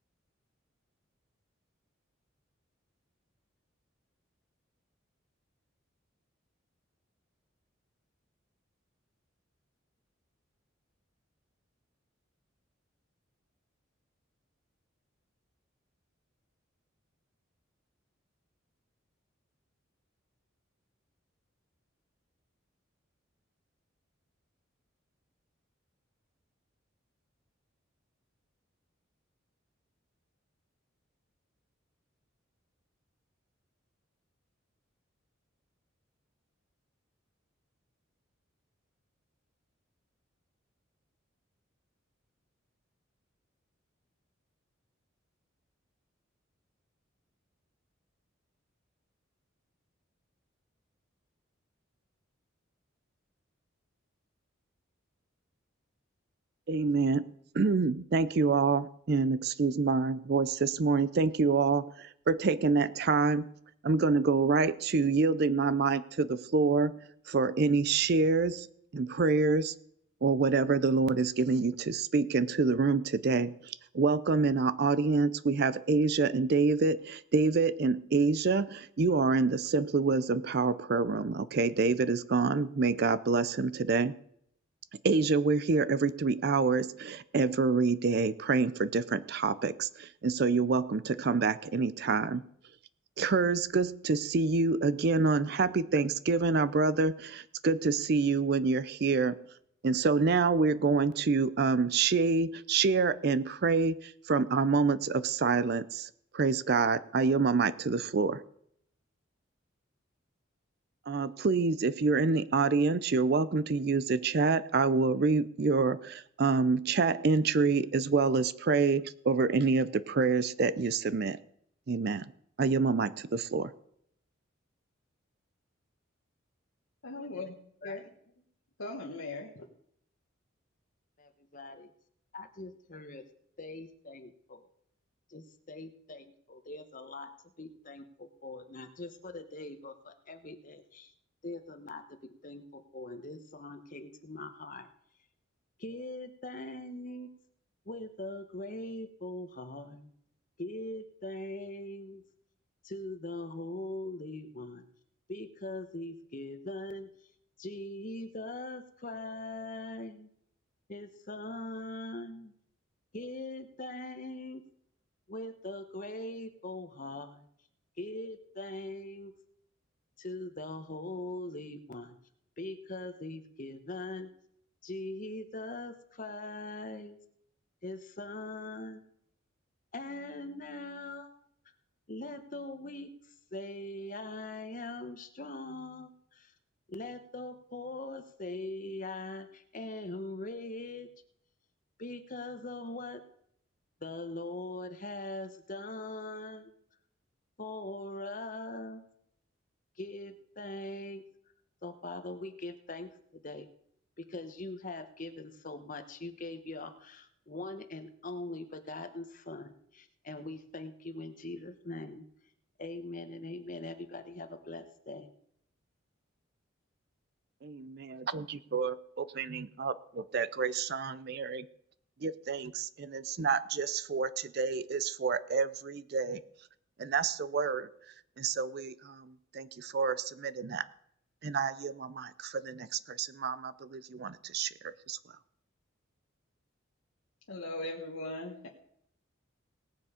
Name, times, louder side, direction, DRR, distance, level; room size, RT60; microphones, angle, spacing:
voice 1, 56.7-63.5 63.8-66.9 67.3-68.7 68.9-69.7 70.2-84.2 85.0-92.4 93.2-99.4 99.8-108.4 111.1-121.4 121.9-122.3 122.6-123.7 217.6-221.7 222.2-226.4 227.0-227.9 228.4-230.9 231.4-235.2, right 4 dB, 50° right, 17 dB, 0.5 m, -27 dB
voice 2, 127.0-127.6 127.8-128.1 128.8-129.7 237.5-238.7, left 2 dB, 85° left, -1 dB, 1.4 m, -39 dB
voice 3, 131.2-131.9 132.3-133.3 133.6-134.6 135.3-137.3 137.6-141.1 141.4-144.9 145.8-147.3 147.9-150.1 150.6-152.2 152.8-154.9 155.3-157.1 157.6-160.3 160.9-162.5 163.1-164.6 165.3-167.5 168.0-169.3 170.2-172.2 172.6-174.3 174.8-177.2 177.8-179.1 179.9-181.4 182.1-183.1 183.5-186.5 186.9-191.1 192.0-193.2 194.0-196.7 197.6-199.1 200.0-201.2 201.8-203.7 204.2-212.2 212.8-215.3, left 2 dB, 40° left, 8 dB, 1.1 m, -41 dB
18.5 x 7.2 x 5.0 m, 0.68 s
head